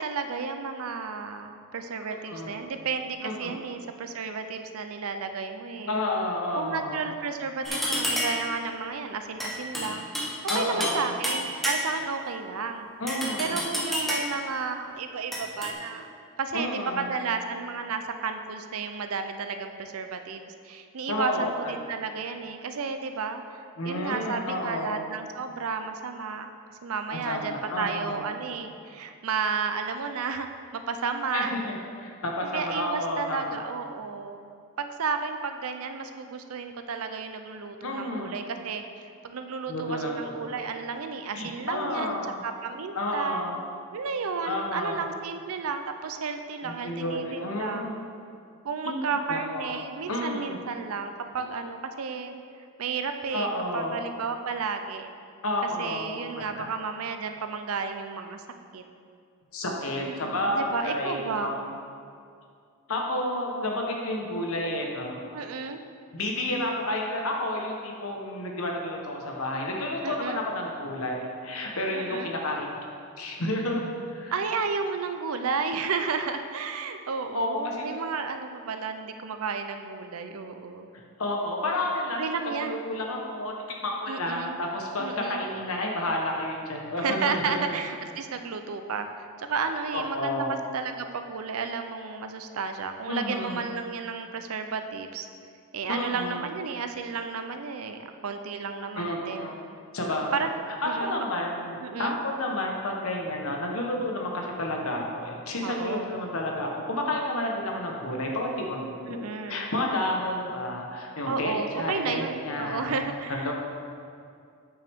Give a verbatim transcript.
Talaga yang mga preservatives na yan, Mm, depende kasi yan, mm. eh, sa preservatives na nilalagay mo, eh. Oo, Kung oo, natural oo. preservatives na kagaya nga ng mga yan, asin-asin lang, okey naman Oo. sa'kin. Para sa'kin okey lang. Pero kung Mm. yung may mga iba-iba pa na kasi 'di ba Mm. kadalasan mga nasa canned foods na yung madami talagang preservatives, iniiwasan ko din Oo. talaga yan, eh. Kasi 'di ba, yun nga Hmm, sabi nga lahat ng oo. sobra masama, kasi mamaya diyan Masama, pa tayo ano, oo. eh, ma alam mo na, mapasama. Kaya Napasama, iwas oo, talaga, tama. oo. 'Pag sa'kin 'pag ganyan mas gugustuhin ko talaga yung nagluluto ng gulay Hmm. kasi 'pag nagluluto Luto kasi ng ng gulay ano lang yan, eh, asin lang yan Oo, tsaka paminta, oo. yun na yun. Ano lang, Tama. simple lang tapos healthy lang, healthy Unti-unti, living lang. hmm. Kung magkakarne, Naku, mm. minsan-minsan lang kapag ano kasi mahirap, eh, kapag Oo. halimbawa palagi. Kasi Oo, yun nga baka mahirap. mamaya diyan pa manggaling yung mga sakit. Sakit, Mm, 'di ba? Ikaw sabagay, ba? oo. Ako nabanggit mo yung gulay, eh, 'no. Mm. Bibihira ako kahit na ako yung tipong nag 'di ba nagluluto ako sa bahay, nagluluto naman Mm. ako ng gulay, pero hindi ko Mm. kinakain. Ay, ayaw mo ng gulay? Oo, Oo, may kasi mga ano ka pala hindi kumakain ng gulay, oo. Oo, parang ano lang, Okey lang sige yan. magluto lang ako, titikman ko lang, Mm, tapos 'pag mm. kakainin na, ay bahala kayo diyan. At least nagluto ka. Tsaka ano, eh, maganda kasi Oo. talaga 'pag gulay alam mong masustansiya. Kung lagyan mo man lang Mhm. yan ng preservatives, eh, ano lang naman yan, Mm. eh, asin lang naman yan, eh, konti lang naman din. Mm, sabagay. Parang Ako mm, naman mm. ako naman 'pag ganyan 'no, nagluluto naman kasi talaga ako, eh. Since nagluluto Oo. naman talaga ako, kumakain naman na din ako ng gulay paunti-unti. Mm. Mga dahon ba, yung Oo, okey kericha, na yun, oo. ganyan, ano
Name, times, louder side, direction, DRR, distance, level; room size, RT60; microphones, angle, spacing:
voice 1, 0.0-6.0 6.6-10.2 10.5-12.9 13.4-16.0 16.4-26.5 26.8-31.5 32.4-34.4 34.8-38.8 39.2-42.2 42.4-43.4 43.9-48.0 48.6-52.4 52.8-53.5 53.7-55.1 55.8-58.4 58.7-58.8 60.0-61.6 65.3-65.8 70.0-70.4 71.9-72.3 74.3-80.9 82.2-82.8 84.1-84.6 85.0-85.5 87.0-95.3 95.7-99.6 100.3-100.5 100.8-101.3 101.8-102.2 105.6-106.1 109.1-109.7 111.3-113.5, right 5 dB, 70° right, 7 dB, 0.5 m, -32 dB
voice 2, 2.1-2.5 3.2-3.6 5.9-7.1 10.5-11.1 13.0-13.6 16.5-17.1 21.1-21.7 23.8-25.0 27.2-28.2 31.3-33.6 37.8-38.3 39.7-40.5 41.3-42.4 42.9-43.6 44.4-45.0 46.6-48.0 48.8-49.8 50.1-50.6 53.3-53.9 55.4-56.7 59.5-61.7 62.9-65.2 66.1-72.8 73.2-73.8 74.1-74.3 77.3-78.0 81.2-82.2 82.6-83.5 83.8-87.6 89.9-90.6 93.1-93.7 95.9-96.5 98.9-99.5 99.9-100.3 100.8-112.9 113.3-113.5, left 1 dB, 70° left, 0 dB, 1.1 m, -31 dB
sound 1, 7.6-8.5 9.4-11.0 11.2-12.1 13.1-14.4 15.3-15.7, equal, ahead, 0.9 m, -29 dB
8.4 x 6.2 x 3.6 m, 2.3 s
head